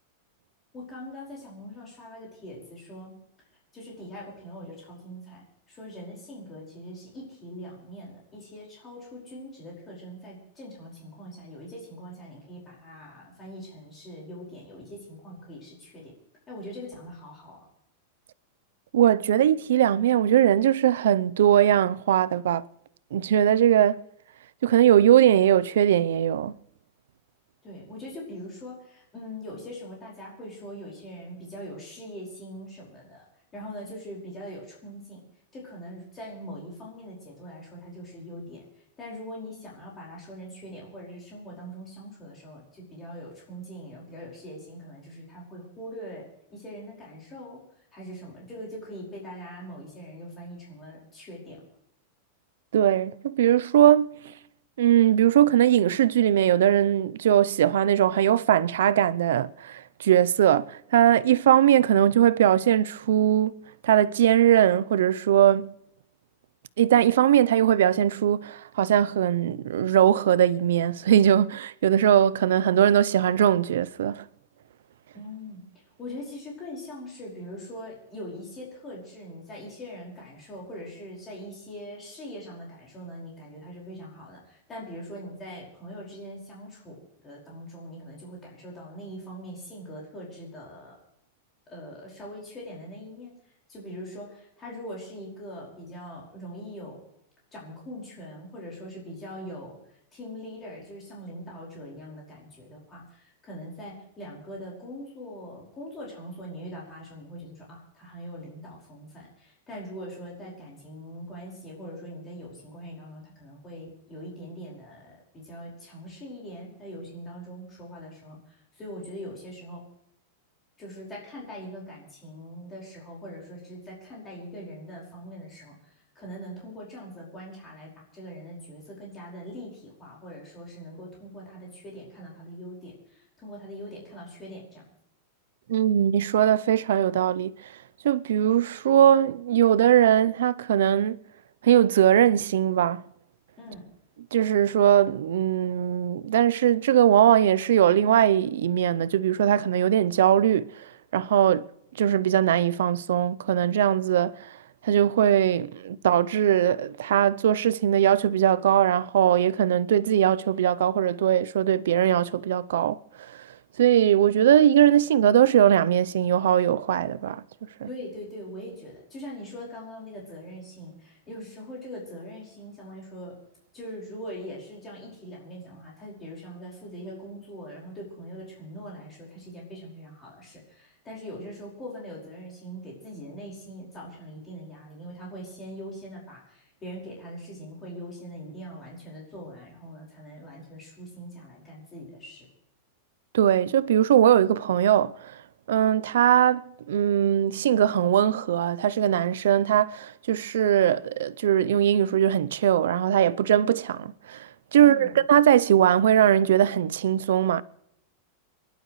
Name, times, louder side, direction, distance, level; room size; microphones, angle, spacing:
voice 1, 0.7-3.1 3.7-16.1 16.5-17.7 27.6-33.3 33.5-35.2 35.5-38.6 39.0-47.6 47.9-51.6 75.1-75.6 76.0-91.0 91.7-93.3 93.7-97.0 97.5-99.8 100.1-119.8 120.8-134.9 143.6-143.8 167.9-173.4 173.7-192.5 204.7-205.2, equal, 15° left, 5.1 m, -42 dB
voice 2, 18.9-22.7 23.1-24.0 24.6-26.5 52.7-54.2 54.8-63.5 63.8-65.7 66.8-74.2 135.7-137.5 138.0-141.2 141.6-143.0 144.3-150.7 151.1-151.7 152.0-154.5 154.8-163.0 163.3-163.4 163.8-167.4 167.8-167.9 193.3-195.3 195.7-207.6, right 10 dB, 90° right, 0.6 m, -20 dB
29.5 x 11.5 x 3.2 m
supercardioid pair, 170°, 0 cm